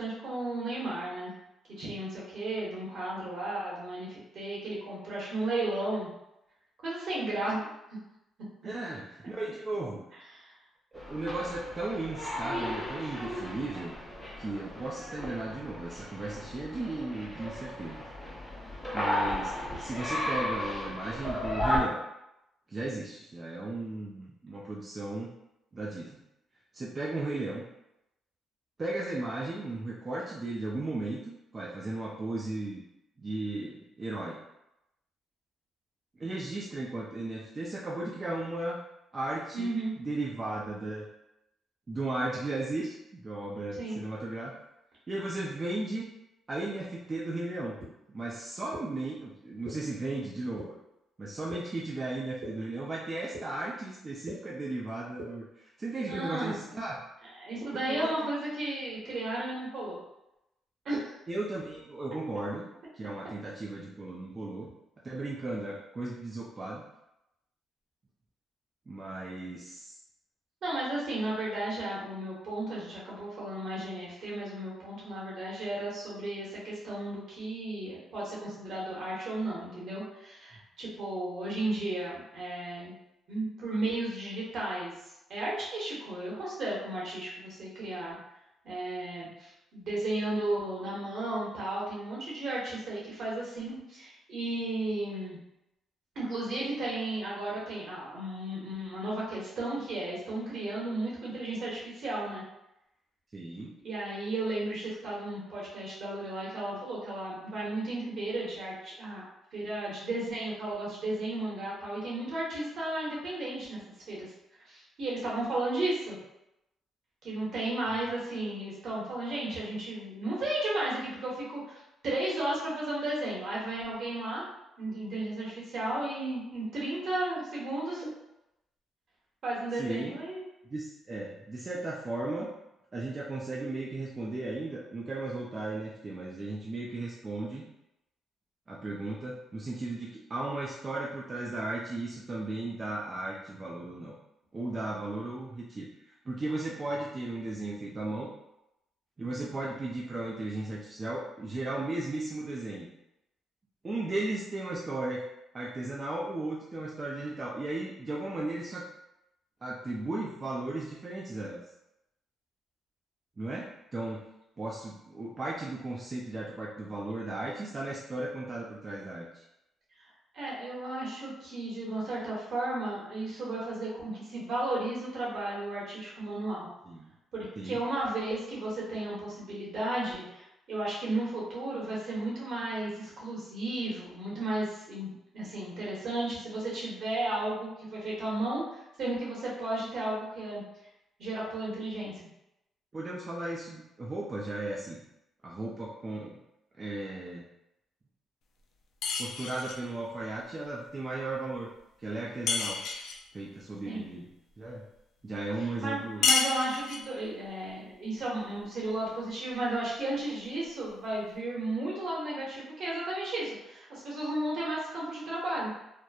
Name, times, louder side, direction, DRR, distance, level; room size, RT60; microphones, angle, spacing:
voice 1, 0.0-1.3 1.8-6.1 6.8-7.6 7.9-8.0 10.3-10.5 39.5-39.9 43.7-44.0 56.1-56.6 57.4-60.0 60.8-61.2 70.6-82.9 83.3-84.9 85.3-88.2 88.6-95.4 96.1-102.4 103.8-109.2 109.5-113.8 114.1-114.3 114.7-116.2 117.2-124.4 124.8-128.1 129.4-130.4 170.0-170.1 170.3-176.7 177.3-190.6 191.2-192.2 203.8-204.0 205.6-215.7, right 2 dB, 65° right, -5 dB, 1.1 m, -34 dB
voice 2, 8.6-10.0 10.9-14.0 14.4-18.0 18.9-22.0 22.7-25.3 25.7-26.2 26.7-27.6 28.8-32.8 33.2-34.4 36.2-38.8 39.1-41.1 41.9-44.6 45.1-46.1 46.5-47.8 48.1-50.8 51.2-57.0 57.7-58.1 61.3-62.6 62.9-64.7 65.0-66.9 68.9-70.0 103.3-103.8 129.8-130.1 130.7-132.5 132.9-137.7 138.7-144.2 144.5-148.3 149.2-152.9 153.8-155.2 155.5-158.8 159.6-161.6 163.4-163.7 163.9-164.2 164.6-169.4 176.9-177.1 177.6-177.8 192.9-195.0 195.4-196.4 196.8-197.4 199.2-201.7 202.0-202.8 203.3-204.3 204.6-204.8 205.2-206.2, right 2 dB, 30° right, -4 dB, 0.4 m, -36 dB
sound 1, 11.0-21.8, left 1 dB, 10° left, 0.6 m, -35 dB
sound 2, 47.8-47.9 48.7-48.8 49.6-49.7 50.6-50.7 51.5-51.6 52.4-52.5 53.3-53.4 54.3-54.4 55.2-55.3 56.1-56.2, right 2 dB, 85° right, 1.2 m, -39 dB
sound 3, 199.0-199.9 202.5-203.2 206.2-207.2, left 5 dB, 80° left, 0.3 m, -29 dB
2.9 x 2.0 x 2.3 m, 0.87 s
cardioid pair, 90°, 0 cm